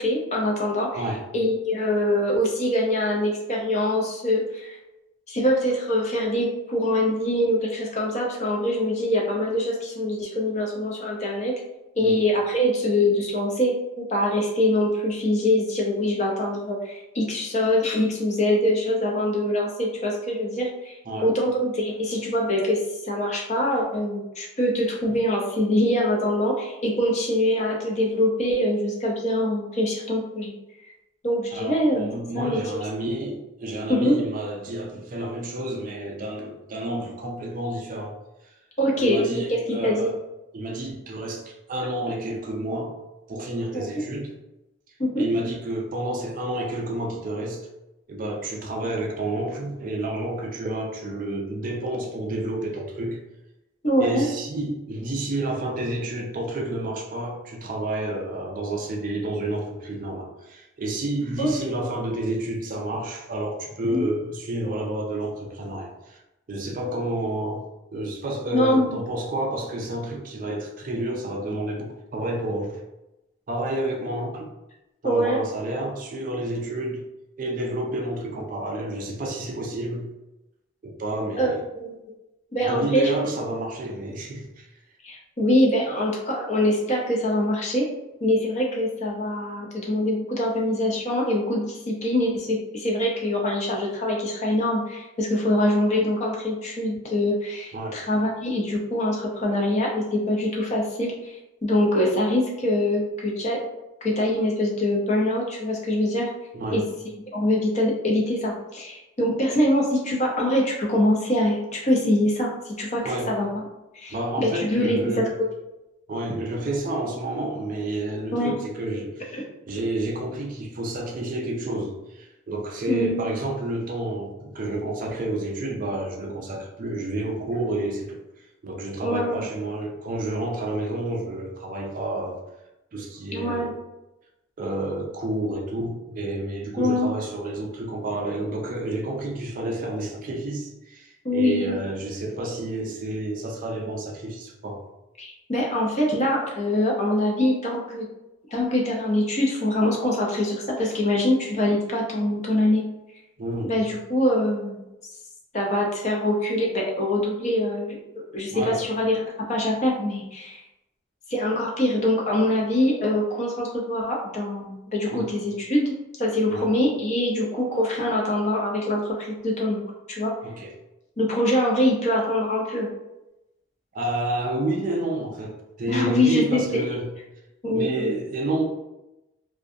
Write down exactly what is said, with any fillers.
en attendant Ouais. et heu, aussi gagner en expérience, heu, je sais pas, peut-être, heu, faire des cours en ligne ou quelque chose comme ça, parce qu'en vrai, je me dis, il y a pas mal de choses qui sont disponibles en ce moment sur internet Mmh. et après de se de se lancer, pas rester non plus figé et se dire: «Oui, je vais attendre, X chose, X ou Z choses avant de me lancer», tu vois ce que je veux dire? Ouais. Autant tenter et si tu vois, beh, que ça marche pas, heu, tu peux te trouver un C D I en attendant et continuer à te développer, heu, jusqu'à bien réussir ton projet. Donc je Alors, dirais, heu, m c'est ça moi, les j'ai un tips. ami j'ai un ami, Mmh mh. il m'a dit à peu près la même chose, mais d'un d'un angle complètement différent. OK, Il m'a dit, qu'est-ce qu'il t'a dit? heu, il m'a dit: «Il te reste un an et quelques mois pour finir tes OK. études» Mmh et mh. il m'a dit que pendant ces un an et quelques mois qui te restent et bah, tu travailles avec ton oncle et l'argent que tu as, tu le dépenses pour développer ton truc et Ouais. si d'ici la fin de tes études, ton truc ne marche pas, tu travailles, heu, dans un C D I, dans une entreprise normale et si d'ici OK. la fin de tes études, ça marche, alors tu Mmh mh. peux suivre la voie de l'entrepreneuriat. Je sais pas comment je sais pas, heu, Non. tu en penses quoi? Parce que c'est un truc qui va être très dur, ça va demander beaucoup de travail pour, heu, travailler avec mon oncle, pour avoir Ouais. un salaire, suivre les études et développer mon truc en parallèle. Je sais pas si c'est possible ou pas, Heu, mais beh, dans en vrai, je l'idéal, ça va marcher, mais oui, beh, en tout cas, on espère que ça va marcher, mais c'est vrai que ça va te demander beaucoup d'organisation et beaucoup de discipline et c'est c'est vrai qu'il y aura une charge de travail qui sera énorme parce qu'il faudra jongler donc entre études, heu, ouais, travail et du coup entrepreneuriat et c'est pas du tout facile. Donc heu, ça risque, heu, que tu a que tu ailles une espèce de burn-out, tu vois ce que je veux dire? Et ouais, c'est on veut évita éviter ça. Donc personnellement, si tu vois en vrai, tu peux commencer à tu peux essayer ça. Si tu vois que ça, ouais. ça va pas, Bah, en bah, tu fait, peux laisser ça je de côté. ouais, je fais ça en ce moment, mais le Ouais. truc, c'est que j j'ai j'ai compris qu'il faut sacrifier quelque chose. Donc c'est Mmh. par exemple, le temps que je consacrais aux études, bah, je le consacre plus. Je vais aux cours et c'est tout. Donc je travaille pas Ouais, chez moi. Quand je rentre à la maison, je travaille pas tout ce qui est, ouais, heu, cours et tout et mais du coup, je ouais. travaille sur les autres trucs en parallèle. Donc heu, j'ai compris qu'il fallait faire des sacrifices et Oui. heu, je sais pas si c'est ça sera les bons sacrifices ou pas. Ben, en fait, là, heu, à mon avis, tant que tant que tu es en études, faut vraiment se concentrer sur ça parce qu'imagine, tu valides pas ton ton année. Mmh. Bah, du coup, heu, ça va te faire reculer, beh, redoubler, heu, je je sais pas Ouais, s'il y aura des rattrapages à faire, mais c'est encore pire. Donc, à mon avis, heu, concentre-toi dans, bah, du coup, mmh, tes études. Ça, c'est le ouais, premier et du coup, coffrer en attendant avec l'entreprise de ton oncle, tu vois? OK. Le projet, en vrai, il peut attendre un peu. Heu, oui et non, en fait. C'est Oui, je oui sais, parce c'est que oui. mais et non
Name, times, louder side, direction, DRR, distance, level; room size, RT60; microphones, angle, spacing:
voice 1, 0.0-0.9 1.3-4.8 5.3-11.5 12.0-21.0 21.2-22.8 23.0-30.6 31.2-32.1 32.3-32.6 33.9-34.2 38.8-40.1 43.7-43.9 45.0-45.3 53.8-54.3 61.4-61.5 63.9-64.1 68.5-69.0 75.0-75.4 81.4-82.0 82.5-83.1 85.0-87.9 88.2-101.3 101.6-103.6 104.0-106.3 106.7-106.8 107.3-113.0 113.3-113.5 113.9-115.2 118.3-118.5 119.3-119.4 122.9-123.4 129.0-129.5 133.3-133.7 136.8-137.1 141.2-141.8 145.2-148.0 148.5-152.8 153.6-154.8 155.5-158.0 158.3-159.2 159.5-160.6 161.3-165.9 166.2-170.3 171.2-172.9 175.9-176.8 177.6-178.1, left 1 dB, 35° left, -2 dB, 0.5 m, -24 dB
voice 2, 31.5-38.2 39.0-40.2 40.5-42.9 43.3-44.3 45.2-47.6 48.1-53.2 54.0-66.2 66.5-67.7 67.9-72.8 73.5-74.5 75.0-77.0 77.4-80.1 80.8-81.6 82.6-84.7 97.7-98.0 106.5-106.8 113.0-113.3 114.1-115.3 116.1-132.4 132.9-133.8 134.6-144.8 153.4-153.7 158.5-158.8 165.1-165.3 166.5-166.7 170.4-170.7 173.9-177.1 177.7-178.6, right 1 dB, 40° right, 1 dB, 0.3 m, -30 dB
2.5 x 2.2 x 2.5 m, 0.94 s
head